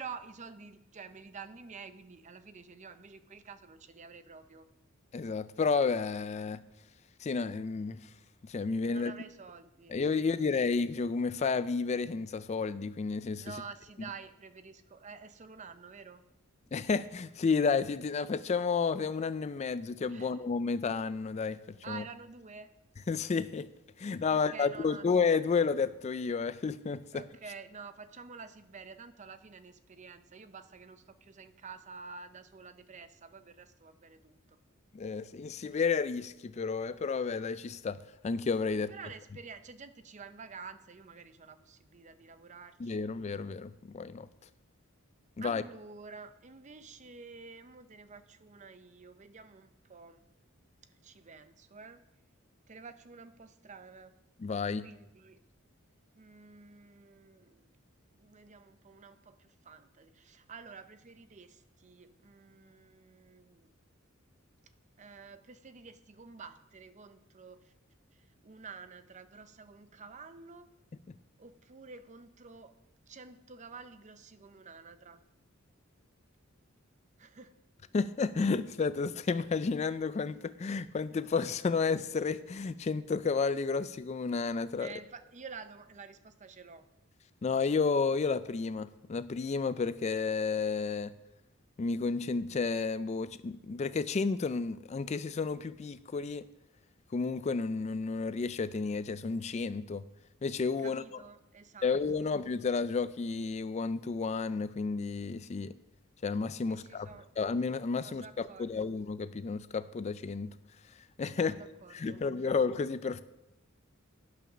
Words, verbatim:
però i soldi, cioè, me li danno i miei, quindi alla fine ce li ho, invece in quel caso non ce li avrei proprio. Esatto, però vabbè, sì, no, ehm, cioè, mi viene Non da... avrei soldi. Io, io direi, cioè, come fai a vivere senza soldi, quindi nel senso sì. No, sì, dai, preferisco... È, è solo un anno, vero? Sì, dai, sì, ti- facciamo un anno e mezzo, ti abbuono metà anno, dai, Ah, facciamo. erano due? Sì, no, ma Ok, ma no, due, no, no. due, due l'ho detto io, eh. Non so. Ok, no, facciamo la Siberia, tanto alla fine è un'esperienza. Io basta che non sto chiusa in casa da sola, depressa, poi per il resto va bene tutto. Eh, sì, in Siberia rischi però, eh, però vabbè, dai, ci sta, anch'io avrei Però è detto. un'esperienza, c'è gente che ci va in vacanza, io magari ho la possibilità di lavorarci. Vero, vero, vero, why not? Vai. Allora, invece, mo te ne faccio una io, vediamo un po'. Ci penso, eh. Te ne faccio una un po' strana. Vai. Quindi, mm, vediamo un po' una un po' più fantasy. Allora, preferiresti, mm, eh, preferiresti combattere contro un'anatra grossa come un cavallo oppure contro cento cavalli grossi come un'anatra? Aspetta, sto immaginando quanto- quante possono essere cento cavalli grossi come un'anatra. Eh, fa- io la, dom- la risposta ce l'ho. No, io, io la prima, la prima perché mi concentro, cioè, boh, c- perché cento, non- anche se sono più piccoli, comunque non, non- non riesci a tenere, cioè sono cento. Invece uno, Capito? è uno Esatto. più te la giochi one to one, quindi sì, cioè al massimo Sì, sì, scappo, so, almeno al massimo sono scappo da d'accordo. uno, capito? Non scappo da cento. Sono d'accordo. Proprio così per...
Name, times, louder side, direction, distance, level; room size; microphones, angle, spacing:
voice 1, 0.0-4.7 8.9-10.5 13.4-16.2 20.1-20.4 21.8-22.7 24.2-25.1 27.1-34.6 38.7-43.0 45.4-50.2 51.0-52.0 52.7-54.2 54.8-55.4 56.1-57.7 58.2-63.7 65.0-67.7 68.1-70.7 71.4-72.7 73.1-75.2 77.2-77.6 84.8-86.9 100.8-102.3 106.7-107.3 108.0-108.9 111.4-112.2 112.5-112.6, right 5 dB, 35° right, 0.6 m, -49 dB
voice 2, 5.1-6.6 7.2-8.1 8.4-9.1 9.9-13.5 16.7-22.0 23.1-23.7 24.0-27.2 34.9-38.9 42.8-44.3 45.4-45.6 54.4-54.9 77.9-84.9 87.4-91.1 91.8-96.5 97.1-100.0 100.4-101.2 101.8-105.7 106.2-107.1 107.4-110.5 110.9-111.6 111.9-113.2, left 4 dB, 30° left, 0.3 m, -31 dB
11.0 x 6.0 x 6.0 m
head